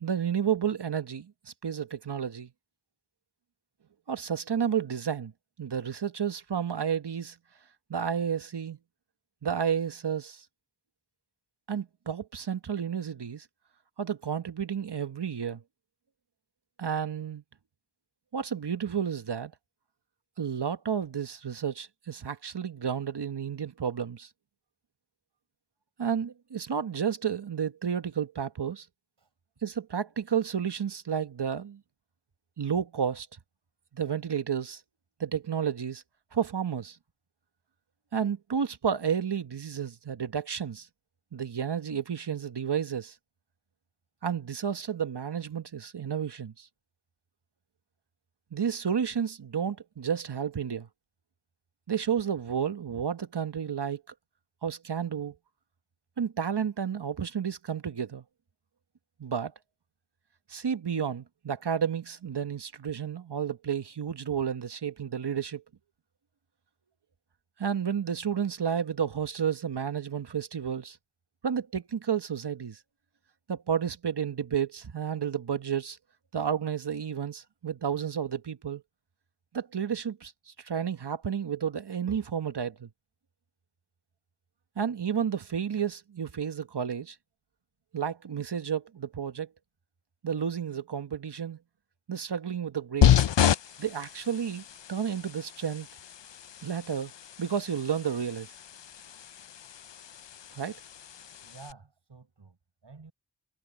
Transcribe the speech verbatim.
The renewable energy, space technology, or sustainable design. The researchers from I I Ts, the I I S C, the I I S S, and top central universities are the contributing every year. And what's beautiful is that a lot of this research is actually grounded in Indian problems. And it's not just uh, the theoretical papers, it's the practical solutions like the low cost, the ventilators, the technologies for farmers, and tools for early diseases, the detections, the energy efficiency devices, and disaster the management is innovations. These solutions don't just help India. They shows the world what the country like or can do when talent and opportunities come together. But see beyond the academics, then institution all the play huge role in the shaping the leadership. And when the students live with the hostels, the management festivals, run the technical societies, they participate in debates, handle the budgets, they organize the events with thousands of the people. That leadership training happening without the- any formal title. And even the failures you face the college, like message up the project, the losing the competition, the struggling with the grades, they actually turn into the strength later because you learn the realize, right? Yeah, so true. And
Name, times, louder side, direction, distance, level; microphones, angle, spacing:
voice 1, 0.0-2.5 4.1-5.3 5.6-7.4 7.9-8.8 9.4-10.4 11.7-13.5 14.0-15.6 16.8-17.4 18.3-19.5 20.4-24.3 26.0-28.9 29.6-31.8 32.6-33.3 33.9-34.8 35.2-36.0 36.3-37.0 38.1-40.9 41.3-43.1 44.2-46.7 48.5-50.9 51.9-54.0 54.6-55.3 56.2-58.2 59.2-59.5 60.5-65.6 67.6-71.0 71.4-72.8 73.5-76.0 76.3-78.8 79.5-80.3 80.6-82.9 84.8-87.2 87.9-89.5 90.2-91.6 92.1-93.3 93.8-94.6 94.9-95.9 96.6-97.1 97.4-98.5 100.5-100.8, right 7 dB, 70° right, 1.2 m, -31 dB
sound 1, 93.0-101.7, left 10 dB, 90° left, 0.7 m, -29 dB
voice 2, 101.4-103.1, right 4 dB, 90° right, 7.1 m, -51 dB
wide cardioid pair, 70°, 42 cm